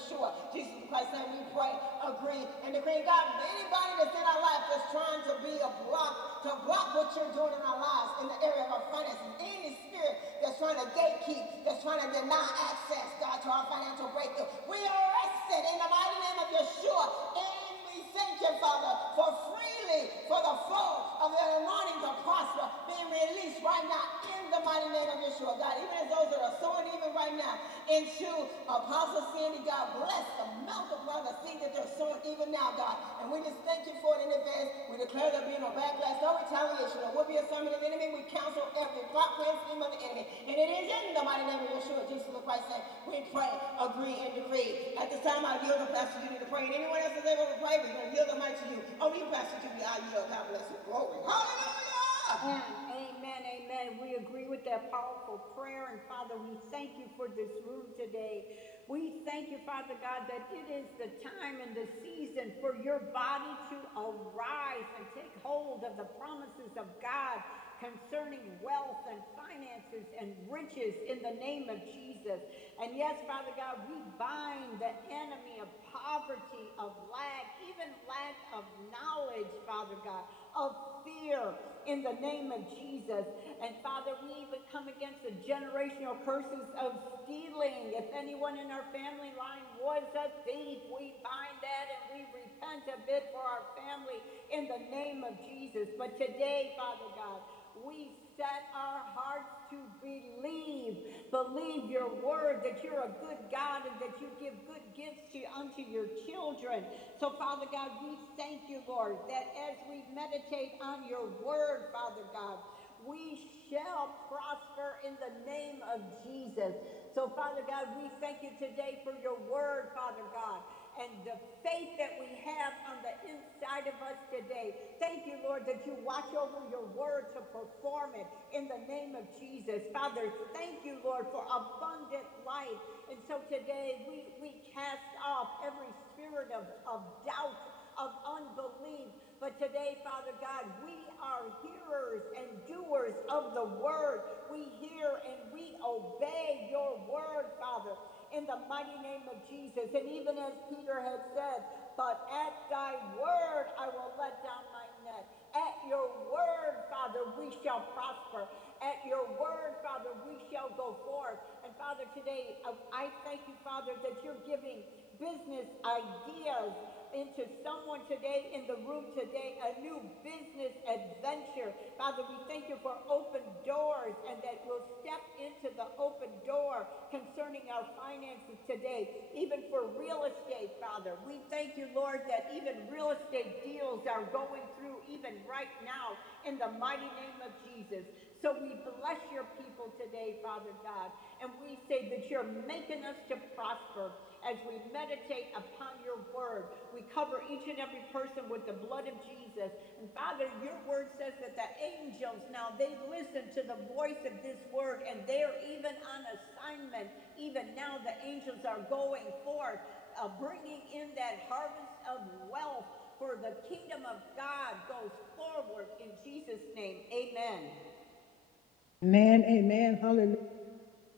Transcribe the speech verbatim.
short. Jesus Christ said we pray, agree, and decree. God, anybody that's in our life that's trying to be a block, to block what you're doing in our lives in the area of our finances, any spirit that's trying to gatekeep, that's trying to deny access, God, to our financial breakthrough, we arrest it in the mighty name of Yeshua. And we thank you, Father, for freely, for the flow of the anointing to prosper being released right now in the mighty name of Yeshua. God, even as those that are sowing even right now into Apostle Sandy, God, bless them, multiply the seed that they're sowing even now, God. And we just thank you for it in advance. We declare there be no backlash, no retaliation, or will be a summon of the enemy. We counsel every plot, plan, scheme of the enemy. And it is in the mighty name of Yeshua, Jesus Christ, saying, we pray, agree, and decree. At this time, I yield to Pastor Judy to pray. And anyone else is able to pray, we're going to yield the mic to you. Over you, Pastor Judy. I yield. God bless you. Glory. Hallelujah. Amen, amen. We agree with that powerful prayer. And Father, we thank you for this room today. We thank you, Father God, that it is the time and the season for your body to arise and take hold of the promises of God concerning wealth and finances and riches in the name of Jesus. And yes, Father God, we bind the enemy of poverty, of lack, even lack of knowledge, Father God, of fear in the name of Jesus. And Father, we even come against the generational curses of stealing. If anyone in our family line was a thief, we bind that and we repent of it for our family in the name of Jesus. But today, Father God, we set our hearts to believe, believe your word, that you're a good God and that you give good gifts to unto your children. So, Father God, we thank you, Lord, that as we meditate on your word, Father God, we shall prosper in the name of Jesus. So, Father God, we thank you today for your word, Father God, and the faith that we have on the inside of us today. Thank you, Lord, that you watch over your word to perform it in the name of Jesus. Father, thank you, Lord, for abundant life. And so today we, we cast off every spirit of, of doubt, of unbelief. But today, Father God, we are hearers and doers of the word. We hear and we obey your word, Father, in the mighty name of Jesus. And even as Peter had said, but at thy word I will let down my net. At your word, Father, we shall prosper. At your word, Father, we shall go forth. And Father, today, I thank you, Father, that you're giving business ideas into someone today in the room today, a new business adventure. Father, we thank you for open doors and that we'll step into the open door concerning our finances today, even for real estate, Father. We thank you, Lord, that even real estate deals are going through even right now in the mighty name of Jesus. So we bless your people today, Father God, and we say that you're making us to prosper as we meditate upon your word. We cover each and every person with the blood of Jesus. And Father, your word says that the angels now, they listen to the voice of this word, and they're even on assignment. Even now the angels are going forth, uh, bringing in that harvest of wealth, for the kingdom of God goes forward in Jesus' name. Amen. Amen, amen, hallelujah.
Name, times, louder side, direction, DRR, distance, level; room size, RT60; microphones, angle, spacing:
voice 1, 0.0-6.1 6.4-52.4, right 1 dB, 30° right, 0 dB, 4.0 m, -34 dB
voice 2, 52.4-80.7 81.0-81.5 81.8-87.0 87.3-98.1 98.4-121.4 121.6-139.1 139.4-144.2 144.5-148.0 148.3-155.2 155.5-164.8 165.2-176.8 177.1-194.1 194.4-207.1 207.4-209.8 210.1-212.8 213.2-215.1 215.4-217.8, left 1 dB, 5° left, 2 dB, 1.8 m, -41 dB
voice 3, 219.0-220.4, left 10 dB, 50° left, 12 dB, 0.6 m, -25 dB
28.5 x 19.0 x 7.0 m, 2.3 s
cardioid pair, 110°, 17 cm